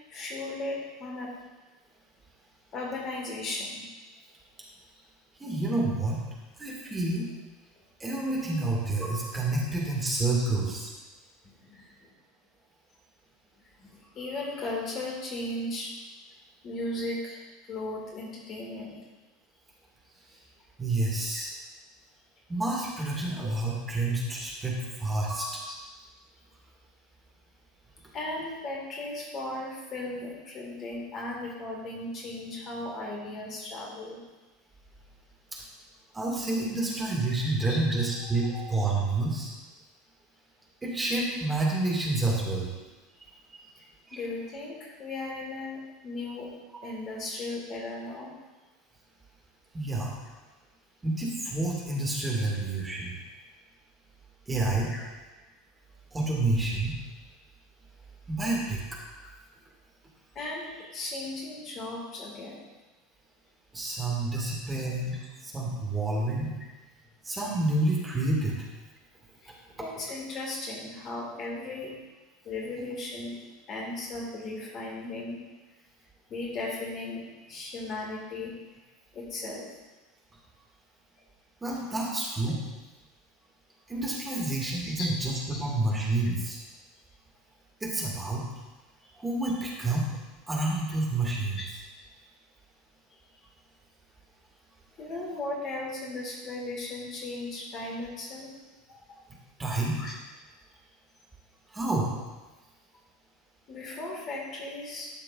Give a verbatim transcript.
fueled on ur- urbanization. You know what? I feel everything out there is connected in circles. Even culture change, music, clothes, entertainment. Yes. Mass production allowed trends to spread fast. And factories for film, printing, and recording change how ideas travel. I'll say industrialization didn't just shape economies, it shaped imaginations as well. Do you think we are in a new industrial era now? Yeah, the fourth industrial revolution, A I, automation, biotech. And it's changing jobs again. Some disappearing, some evolving, some newly created. It's interesting how every revolution ends up refining, redefining humanity itself. Well, that's true. Industrialization isn't just about machines, it's about who we become around those machines. You know what else industrialization changed time itself? Time? How? Before factories,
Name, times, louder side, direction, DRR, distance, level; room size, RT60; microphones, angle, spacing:
voice 1, 0.1-1.3 2.7-3.8 10.4-10.5 11.4-12.1 13.8-15.9 16.6-17.4 17.7-18.9 21.3-21.4 25.4-25.7 28.1-34.2 37.6-37.8 38.1-38.5 39.2-39.3 43.8-43.9 44.1-46.5 46.8-48.3 52.4-52.5 54.9-55.1 60.3-62.6 64.6-65.1 69.4-69.5 69.8-71.9 72.4-73.4 73.7-75.4 76.3-77.2 77.5-78.5 79.1-79.7 84.4-84.5 85.0-85.1 89.0-89.1 95.0-98.5 98.9-99.2 100.0-100.1 103.7-105.1, left 2 dB, 40° left, -2 dB, 2.2 m, -36 dB
voice 2, 5.4-6.2 6.6-7.2 8.0-10.9 20.8-21.5 22.5-25.5 36.1-39.5 40.8-42.7 44.1-44.2 49.7-50.1 51.0-53.2 54.5-54.9 56.1-56.9 58.3-59.0 63.7-66.5 67.2-68.7 69.5-69.6 81.6-82.6 83.9-86.6 87.8-88.4 89.1-90.1 90.5-91.6 99.6-100.0 101.7-102.1, right 2 dB, 15° right, -3 dB, 2.3 m, -29 dB
12.5 x 6.5 x 2.6 m, 1.2 s
figure-of-eight pair, 75°, 0 cm